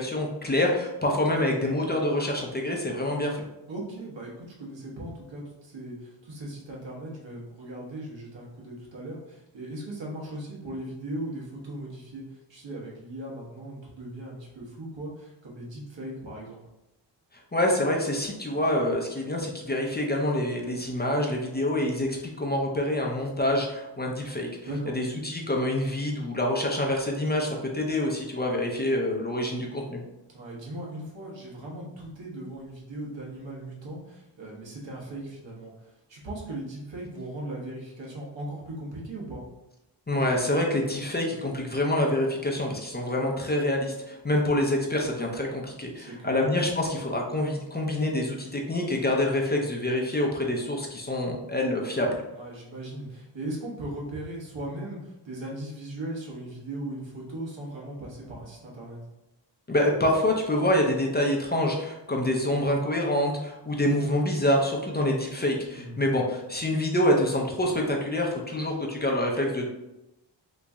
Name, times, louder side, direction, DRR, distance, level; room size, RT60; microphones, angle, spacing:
voice 1, 0.0-3.4 17.5-24.5 24.9-30.0 40.1-52.2 59.7-69.7, left 1 dB, 20° left, -1 dB, 0.6 m, -26 dB
voice 2, 3.7-16.6 24.7-25.0 30.3-39.4 45.9-46.4 52.3-59.0 65.7-66.0, right 1 dB, 75° right, -3 dB, 1.2 m, -38 dB
3.0 x 2.6 x 3.4 m, 0.94 s
wide cardioid pair, 85°, 45 cm